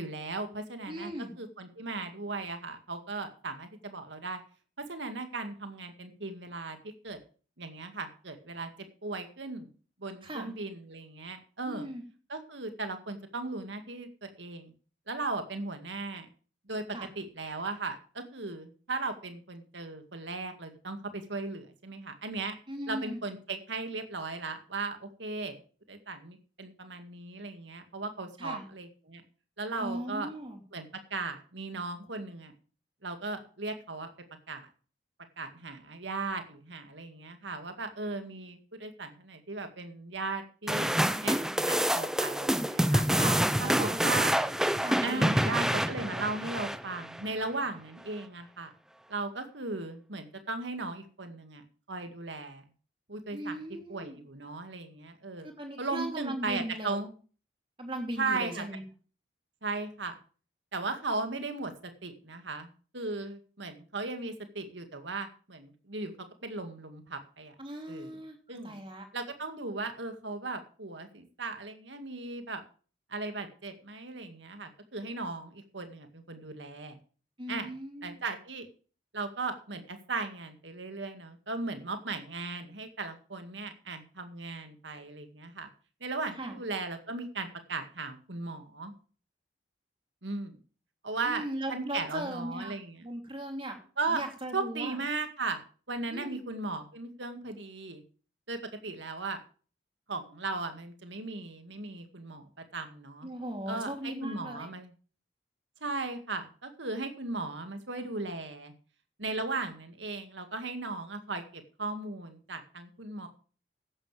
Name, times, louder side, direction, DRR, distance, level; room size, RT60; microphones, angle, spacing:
voice 1, 0.0-4.4 4.8-6.8 7.0-7.2 7.6-8.7 9.0-9.7 10.0-11.9 12.3-14.7 15.1-16.3 16.7-16.8 17.2-22.6 22.9-25.6 25.9-29.2 29.6-30.3 30.7-32.5 33.0-34.1 34.5-34.7 35.4-40.9 41.2-41.4 41.7-43.1 43.6-44.3 45.0-48.7 49.1-52.6 53.1-53.6 53.9-55.5 55.8-57.1 58.2-58.6 59.6-60.2 60.7-66.1 66.4-67.5 67.9-68.2 68.5-68.8 69.1-72.6 73.1-77.0 77.5-77.7 78.0-78.7 79.1-85.7 86.0-88.9 90.2-90.6 91.0-93.0 94.0-94.2 94.5-95.6 95.9-98.0 98.5-99.4 100.1-102.5 102.7-103.3 103.7-104.9 105.8-108.7 109.2-113.3, right 3 dB, 75° right, 7 dB, 2.1 m, -37 dB
voice 2, 0.9-1.3 10.2-10.5 11.6-12.0 16.9-17.1 22.7-23.2 28.4-28.7 29.8-30.6 43.1-44.0 44.8-45.6 53.3-54.2 55.4-57.0 57.8-58.8 67.6-68.4 68.6-69.1 77.4-78.2 86.4-86.5 91.2-92.7 93.0-93.8 94.1-95.0 96.1-96.4 103.2-104.7, right 1 dB, 25° right, 4 dB, 3.1 m, -38 dB
sound 1, 40.7-47.2, equal, 5° right, 0.5 m, -27 dB
15.0 x 11.0 x 3.4 m, 0.39 s
head